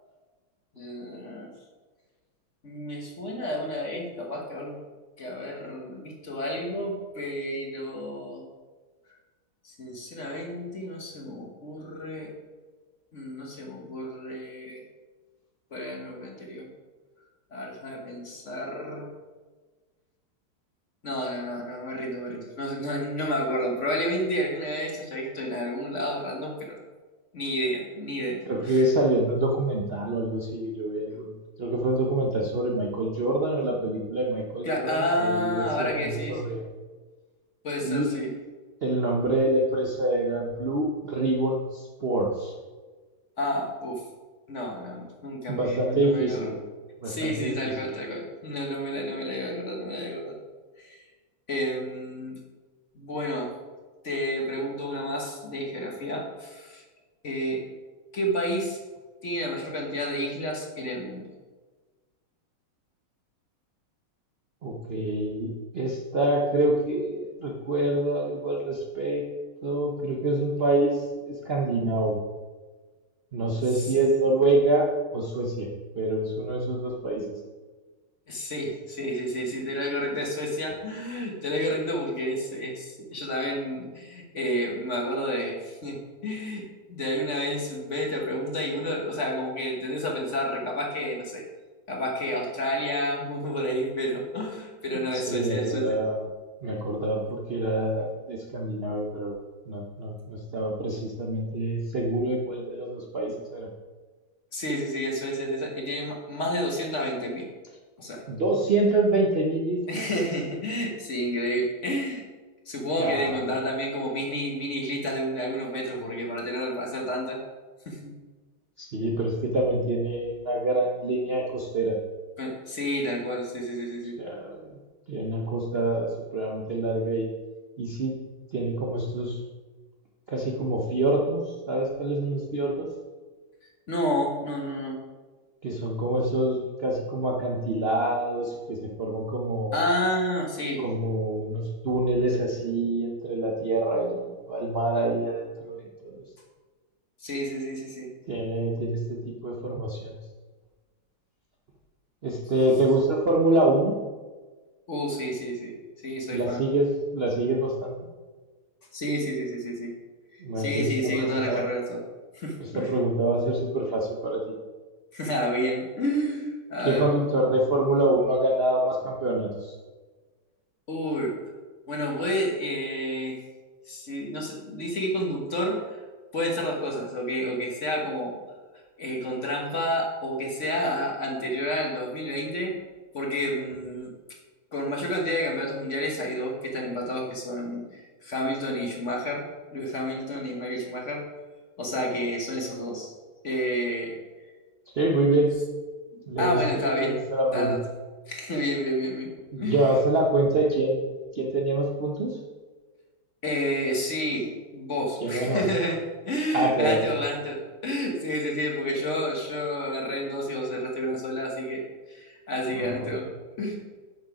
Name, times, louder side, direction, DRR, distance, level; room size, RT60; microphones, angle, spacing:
voice 1, 0.7-1.5 2.6-4.8 5.2-8.4 9.6-12.3 13.1-14.8 15.7-16.7 17.5-19.1 21.0-26.8 27.3-28.8 31.1-31.2 34.6-36.4 37.6-38.3 43.4-44.0 44.5-46.5 47.0-50.4 50.8-51.0 51.5-52.4 52.9-53.5 54.0-56.8 57.2-57.6 58.1-58.8 59.2-61.3 73.7-73.9 78.3-91.4 91.9-96.0 104.5-107.5 108.0-108.2 109.9-112.2 112.6-117.4 117.8-118.1 122.4-124.2 133.9-135.0 139.7-140.8 147.2-148.1 154.9-155.7 156.0-156.6 158.9-159.9 160.3-162.0 162.3-162.9 165.1-167.1 170.9-171.4 171.9-173.5 173.9-176.0 176.3-178.4 179.0-182.7 183.1-184.1 184.7-189.4 189.7-191.2 191.8-193.1 193.4-194.2 196.1-197.1 197.5-197.8 198.3-199.8 203.4-213.3 213.6-213.8, equal, 40° left, 0 dB, 1.2 m, -30 dB
voice 2, 28.4-36.6 37.8-38.3 38.8-42.5 45.5-46.6 47.0-47.8 64.6-69.2 69.6-72.2 73.3-75.7 75.9-77.4 95.1-96.3 96.6-99.4 99.7-103.7 108.3-110.0 112.9-113.5 118.8-122.0 124.2-124.8 125.1-127.3 127.8-128.2 128.5-129.4 130.3-132.9 135.6-139.7 140.8-146.2 148.3-150.2 152.2-153.9 156.3-157.9 160.4-161.7 162.6-164.5 166.8-169.7 195.0-195.5 196.3-197.8 199.5-202.4 205.1-205.7 206.5-207.2 212.6-213.2, right 2 dB, 85° right, -1 dB, 0.5 m, -26 dB
6.9 x 6.4 x 4.9 m, 1.3 s
omnidirectional pair, 2.3 m